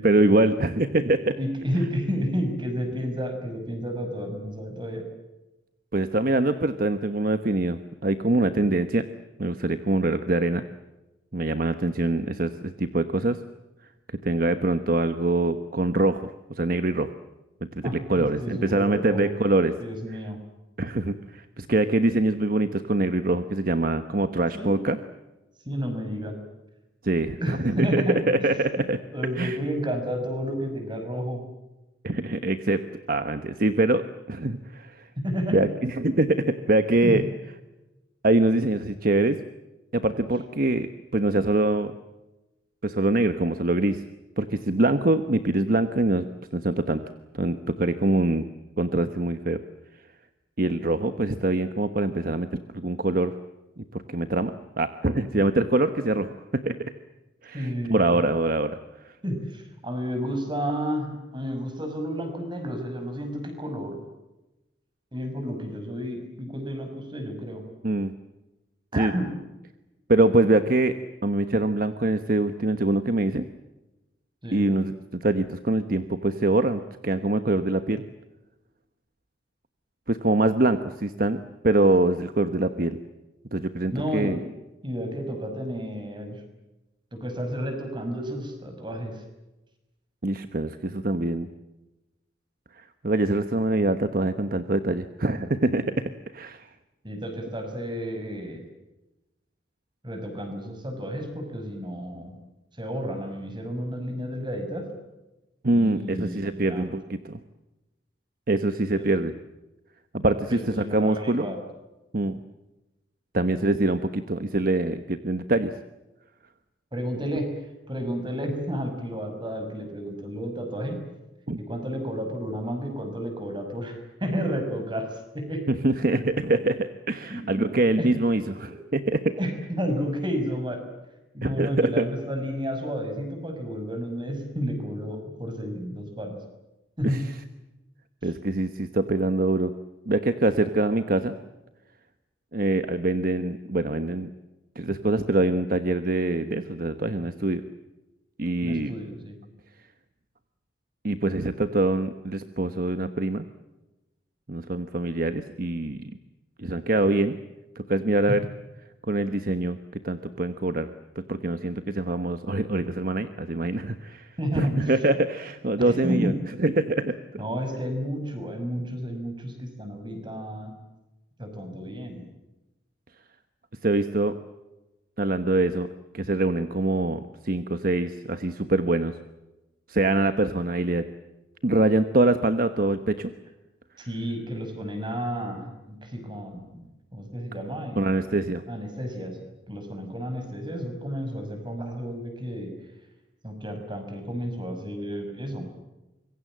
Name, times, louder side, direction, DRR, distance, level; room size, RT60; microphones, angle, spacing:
voice 1, 0.0-1.4 5.9-9.1 9.4-10.6 11.3-13.4 14.2-17.1 17.7-19.7 20.8-25.0 27.0-29.0 29.4-29.6 32.0-32.8 33.1-35.1 35.5-37.2 38.2-39.4 39.9-42.0 42.8-44.0 44.4-46.2 46.5-47.0 47.3-48.5 48.8-49.6 50.6-53.3 53.8-56.9 57.4-58.8 67.8-68.1 69.0-69.1 70.1-70.9 71.2-73.4 74.5-78.0 80.1-81.4 81.6-83.0 83.5-84.4 90.2-91.5 92.8-96.7 105.6-107.4 108.5-109.3 110.1-111.5 112.1-112.4 113.3-115.7 121.5-121.6 125.7-129.3 131.4-132.1 137.0-137.2 138.2-139.7 140.1-141.4 142.5-144.3 144.7-147.6 148.4-148.9 151.0-153.4 154.5-156.0 156.6-157.4 157.8-158.5 159.1-159.8 160.0-160.9 161.3-167.2 173.8-174.3 175.2-175.9 176.1-179.2 179.9-181.1 181.6-183.3 188.0-188.6, right 2 dB, 50° right, 10 dB, 1.1 m, -24 dB
voice 2, 1.4-5.0 17.8-19.3 19.8-20.4 24.5-24.8 25.6-26.3 27.4-28.5 29.1-31.4 35.2-35.6 37.0-37.2 57.5-58.2 59.2-64.0 65.1-67.6 68.9-69.3 74.4-74.7 83.9-84.5 84.8-86.4 87.1-89.2 97.0-98.6 100.0-102.4 102.8-104.8 105.7-106.8 108.9-109.1 110.4-111.6 116.9-117.5 117.9-121.0 121.6-125.6 127.3-127.4 128.0-128.8 129.4-130.8 131.3-136.4 137.0-137.2 148.6-149.4 158.3-158.4 164.4-164.9 165.8-166.3 167.4-170.8 171.4-172.3 184.0-186.8 187.1-188.2 188.7-192.7 193.4-195.7, equal, 25° right, 6 dB, 5.9 m, -31 dB
26.0 x 22.5 x 7.5 m, 1.0 s
head